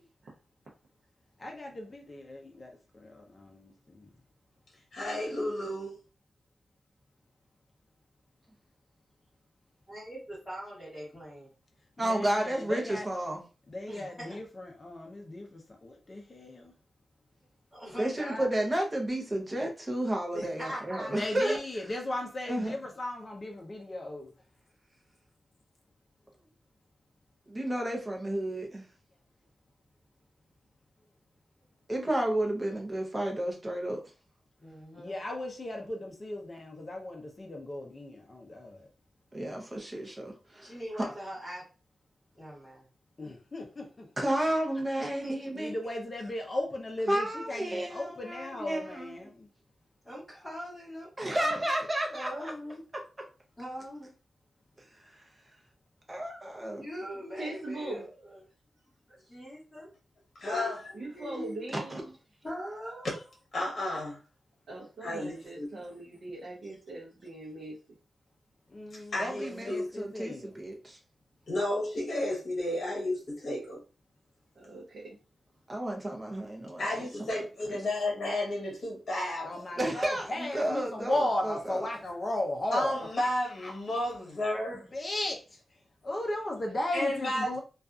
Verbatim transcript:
I got the big there. You got scroll on. Hey, Lulu. Man, it's the song that they playing. Oh man, God, that's Richard's song. They got different. Um, it's different song. What the hell? Oh they should have put that Nothing Beats a Jet two holiday. They did. That's why I'm saying different songs on different videos. You know they from the hood. It probably would have been a good fight though, straight up. Mm-hmm. Yeah, I wish she had to put them seals down because I wanted to see them go again. Oh God. Yeah, for shit show. She need to wait till her eye. Never mind. Call me. She need to wait till that bit open a little bit. She can't get open now, man. I'm calling them. Calling. You made me. Jesus. You told me. Uh-uh. Oh, somebody just told me you did. I guess that was being messy. Mm, I ain't messy to taste a bitch. No, she asked me that. I used to take her. Okay. I wasn't talking about her. I, know I used to take me the nine nine in the two thousand. Oh my God. Hey, me some water so I can roll hard. Oh my mother. Bitch. Oh, that was the day. And my,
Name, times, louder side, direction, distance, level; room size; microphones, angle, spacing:
voice 1, 1.4-4.1 12.0-13.1 13.7-16.7 21.1-24.3 35.0-38.9 43.2-44.1 45.5-49.5 68.7-70.5 79.4-83.0 83.6-83.7 84.9-85.4 86.0-87.6, left 1 dB, 30° left, 0.5 m, -36 dB
voice 2, 4.9-6.0 60.4-60.9 63.0-63.2 63.5-64.2 65.0-65.7 68.9-69.9 71.5-73.8 76.8-79.6 82.7-84.9 86.9-87.6, left 1 dB, 55° left, 0.9 m, -32 dB
voice 3, 9.9-11.5 13.9-14.4 17.7-18.5 20.3-21.1 21.5-21.6 34.6-35.1 40.6-41.6 42.4-42.8 45.0-45.3 50.0-51.6 52.1-52.8 53.6-54.1 56.7-58.1 59.3-59.9 60.4-61.6 62.4-63.2, equal, 10° left, 1.3 m, -41 dB
voice 4, 12.0-13.4 18.0-21.6 22.5-22.8 27.5-28.8 31.9-34.0 39.3-41.1 44.2-45.7 47.1-49.3 51.2-52.5 56.1-56.9 61.9-62.0 69.2-71.0 75.7-77.0 77.3-77.4 79.8-81.9, right 1 dB, 20° right, 0.6 m, -32 dB
voice 5, 57.4-58.1 60.9-62.0 64.7-67.8 74.6-75.2, right 2 dB, 55° right, 0.6 m, -41 dB
2.6 x 2.3 x 2.3 m
wide cardioid pair, 155°, 0 cm